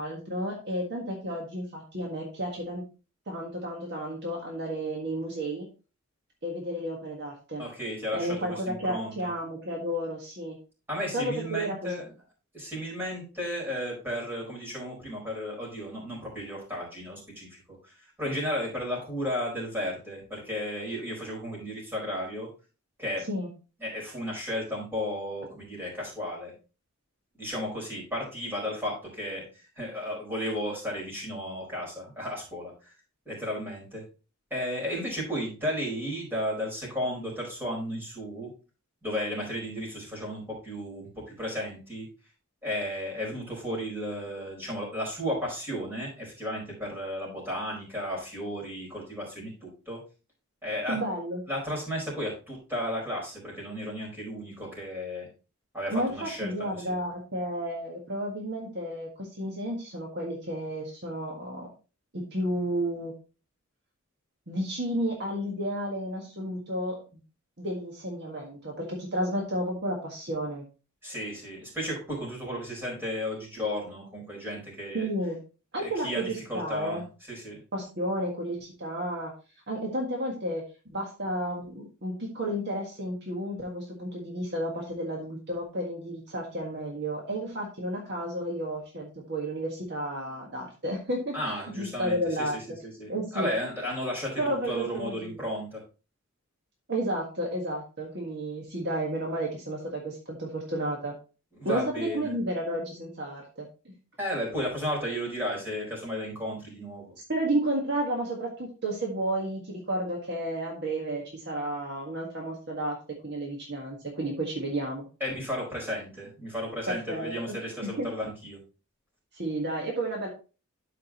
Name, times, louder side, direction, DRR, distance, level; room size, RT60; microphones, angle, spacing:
voice 1, 0.0-2.8 3.3-5.7 6.4-7.6 8.1-10.6 11.1-11.9 23.3-23.5 50.9-51.4 55.9-61.7 62.1-63.1 64.5-67.0 67.6-70.6 74.9-75.4 75.7-77.0 77.7-79.3 79.7-80.6 80.9-91.3 91.7-92.6 93.1-93.5 94.4-95.5 96.9-101.1 101.6-103.9 107.3-115.1 116.9-117.5 117.8-118.1 119.3-120.3, right 1 dB, 50° right, -1 dB, 1.7 m, -32 dB
voice 2, 7.6-9.1 10.9-12.1 12.5-22.5 23.0-23.2 23.8-26.5 27.3-29.4 29.8-32.7 33.2-34.0 34.5-38.5 39.0-42.1 42.6-50.0 50.6-51.0 51.5-55.3 55.7-57.0 71.0-75.1 75.8-76.2 76.5-77.6 91.3-95.8 101.6-102.3 104.2-107.2 115.2-118.6, equal, 10° right, -3 dB, 4.7 m, -34 dB
12.0 x 5.1 x 3.0 m, 0.33 s
head